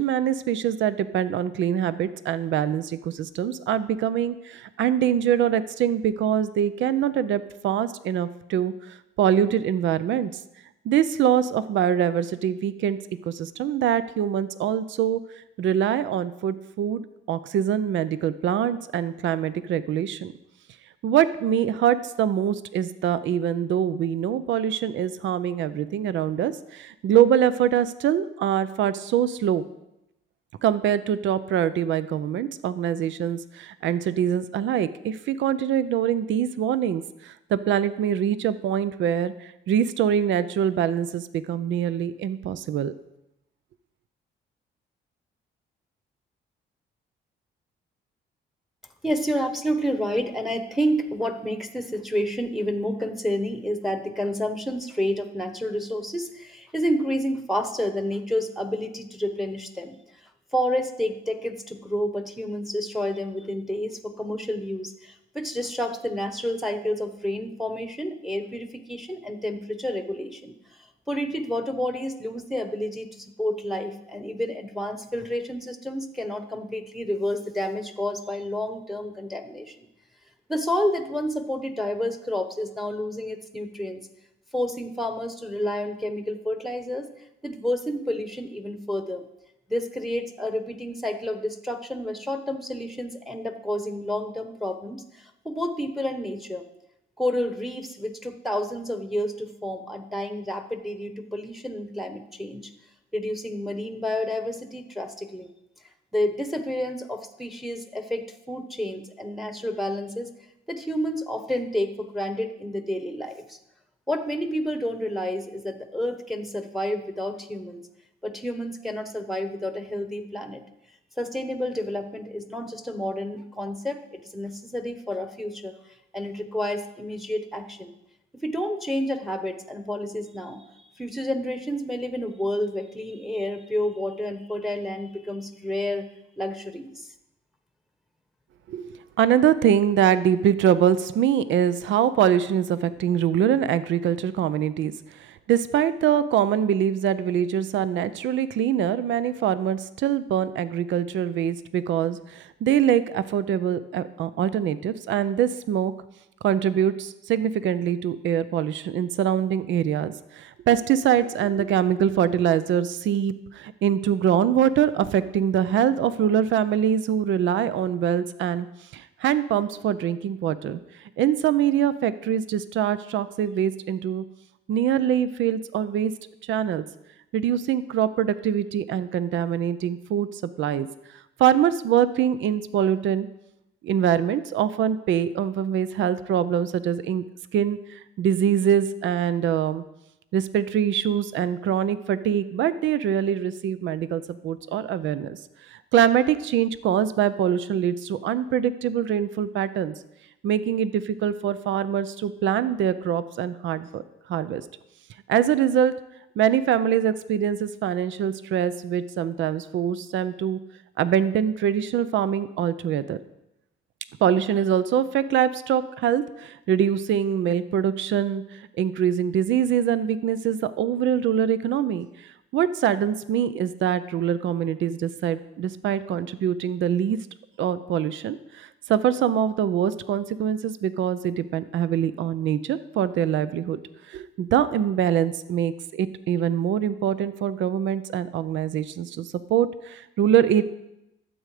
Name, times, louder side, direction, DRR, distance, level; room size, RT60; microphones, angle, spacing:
voice 1, 0.0-10.3 10.9-15.2 15.6-17.0 17.3-20.3 21.0-29.6 30.6-42.9 138.7-144.9 145.2-155.9 156.4-168.7 168.9-170.8 171.2-174.2 174.7-176.1 176.4-176.8 177.3-180.9 181.4-183.3 183.8-187.2 187.5-189.8 190.3-195.4 195.7-199.9 200.4-204.0 204.3-204.6 205.3-205.9 206.4-210.6 211.0-213.2 214.2-227.2 227.6-233.8 234.1-240.6, right 9 dB, 70° right, 15 dB, 0.5 m, -24 dB
voice 2, 49.0-60.0 60.5-70.5 70.8-79.8 80.5-84.1 84.5-87.1 87.4-89.3 89.7-96.7 97.2-102.7 103.1-105.5 106.1-110.3 110.7-113.6 114.1-117.8 118.2-120.6 121.2-125.8 126.1-127.9 128.4-136.1 136.4-137.1, equal, ahead, 7 dB, 1.1 m, -29 dB
12.5 x 7.8 x 4.9 m, 0.87 s
cardioid pair, 90°, 20 cm